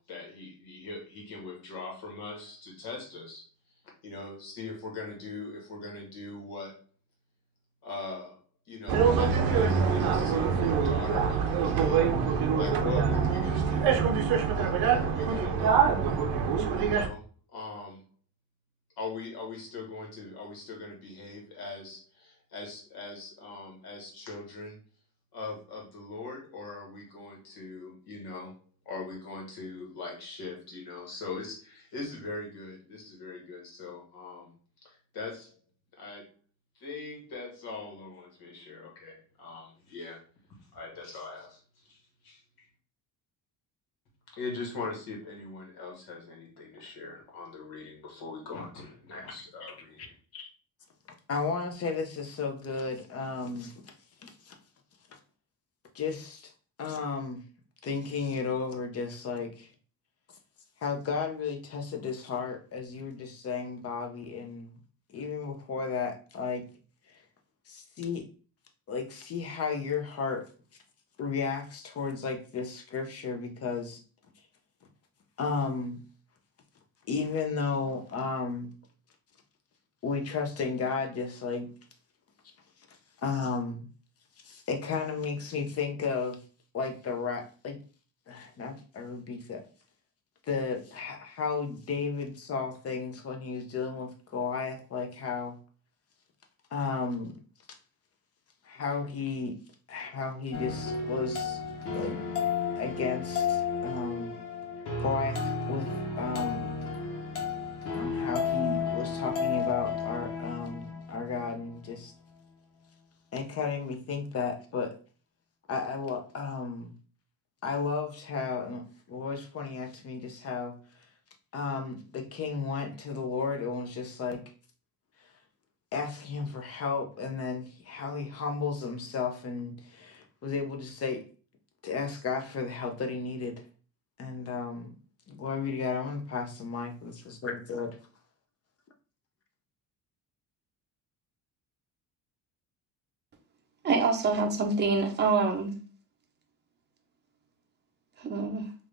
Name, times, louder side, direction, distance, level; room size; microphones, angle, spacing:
voice 1, 0.0-3.5 4.0-6.8 7.8-8.4 8.6-14.0 14.4-15.8 16.7-17.2 17.5-18.0 19.0-24.8 25.3-28.5 28.8-34.5 34.8-35.6 36.0-36.3 36.7-40.2 40.7-42.7 44.3-50.1, left 3 dB, 70° left, 1.5 m, -41 dB
sound 1, 8.9-17.1, right 6 dB, 70° right, 0.7 m, -25 dB
voice 2, 51.3-53.7 54.2-54.5 55.9-56.5 56.8-57.4 57.8-59.7 60.8-64.8 65.1-66.6 67.1-67.2 67.7-68.2 68.9-70.5 71.2-74.0 75.4-76.0 77.1-78.7 80.0-81.7 82.9-83.9 84.4-86.4 86.7-87.8 88.3-89.6 90.4-95.5 96.7-97.3 98.6-99.5 99.9-101.6 101.9-102.2 102.8-104.3 105.0-105.9 106.2-106.7 107.9-112.1 113.3-115.0 115.7-116.9 117.6-120.7 121.5-124.4 125.9-131.2 131.8-133.5 134.2-134.9 135.3-138.0, left 5 dB, 40° left, 0.7 m, -33 dB
sound 2, 100.5-111.5, left 5 dB, 90° left, 1.1 m, -32 dB
voice 3, 143.8-145.7 148.2-148.7, right 4 dB, 30° right, 0.6 m, -26 dB
3.4 x 2.6 x 3.5 m
cardioid pair, 135°, 38 cm